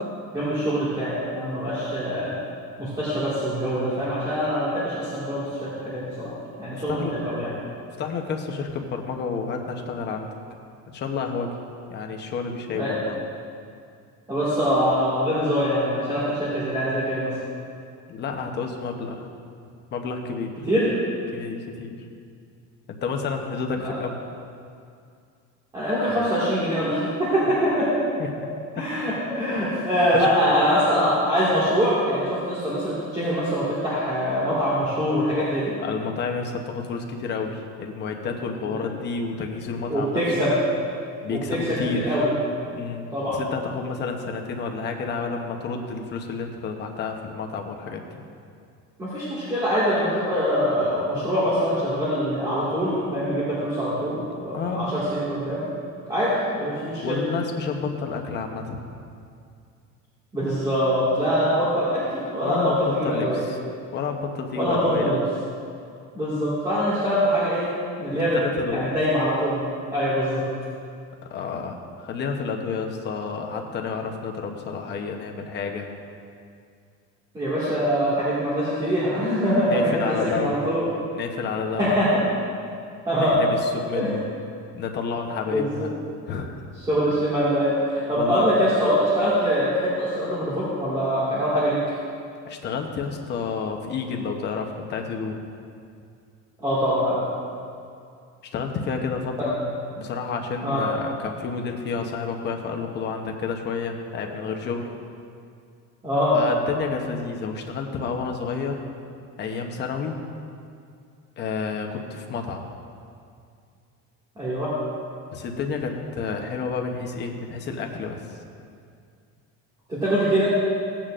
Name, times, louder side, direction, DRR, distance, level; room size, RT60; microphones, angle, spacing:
voice 1, 0.3-2.3 2.8-6.3 6.6-7.5 12.7-13.1 14.3-17.3 20.7-20.9 23.8-23.9 25.7-27.9 28.8-35.7 39.9-40.5 41.3-41.6 42.0-42.3 43.1-43.4 49.0-55.7 56.1-57.2 60.3-62.6 62.9-63.5 64.6-65.2 66.1-67.7 68.0-68.4 68.7-69.7 69.9-70.4 77.3-80.9 81.8-82.2 83.1-83.4 83.9-84.1 85.5-85.9 86.9-91.8 96.6-97.2 100.6-100.8 106.0-106.4 114.4-114.7 119.9-120.5, equal, 15° right, -10 dB, 1.9 m, -23 dB
voice 2, 8.0-10.3 10.9-11.6 11.9-13.2 18.1-19.2 19.9-20.5 21.3-22.0 23.0-24.2 28.2-28.3 28.8-28.9 30.1-30.3 35.8-40.5 41.2-42.2 42.7-48.0 54.5-54.9 57.0-58.8 62.4-63.6 63.9-65.2 68.1-68.9 71.3-75.9 79.7-80.5 81.1-82.0 83.2-84.2 84.7-85.9 86.3-86.6 88.2-88.5 92.5-95.4 98.5-99.6 100.0-104.9 106.3-108.8 109.4-110.2 111.4-112.7 115.3-118.2, left 5 dB, 35° left, 3 dB, 0.8 m, -30 dB
16.0 x 8.7 x 2.5 m, 2.3 s
cardioid pair, 175°, 31 cm